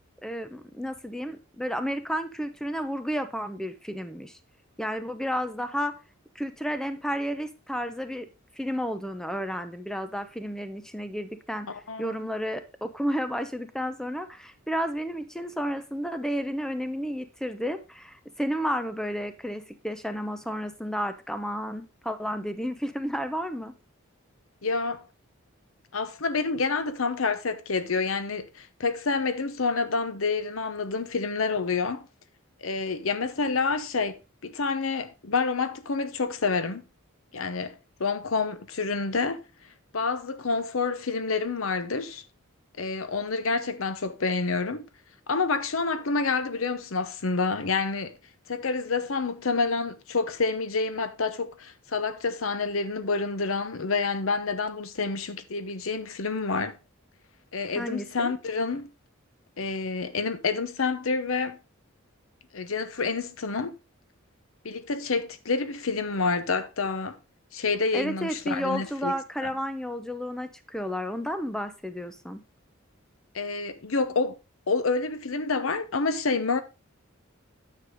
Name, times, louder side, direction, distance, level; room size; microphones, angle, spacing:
voice 1, 0.2-4.4 4.8-5.9 6.3-8.3 8.6-11.7 12.0-23.7 57.7-58.3 67.9-72.4, equal, 5° left, 0.8 m, -32 dB
voice 2, 11.7-12.1 24.6-25.0 25.9-32.0 32.6-36.8 37.3-37.7 38.0-39.4 39.9-42.2 42.8-44.8 45.3-48.1 48.5-56.7 57.5-58.9 59.6-61.6 62.5-63.7 64.6-67.2 67.5-69.1 69.4-69.5 73.3-74.4 74.7-76.6, left 4 dB, 75° left, 0.8 m, -28 dB
9.6 x 6.8 x 3.7 m
head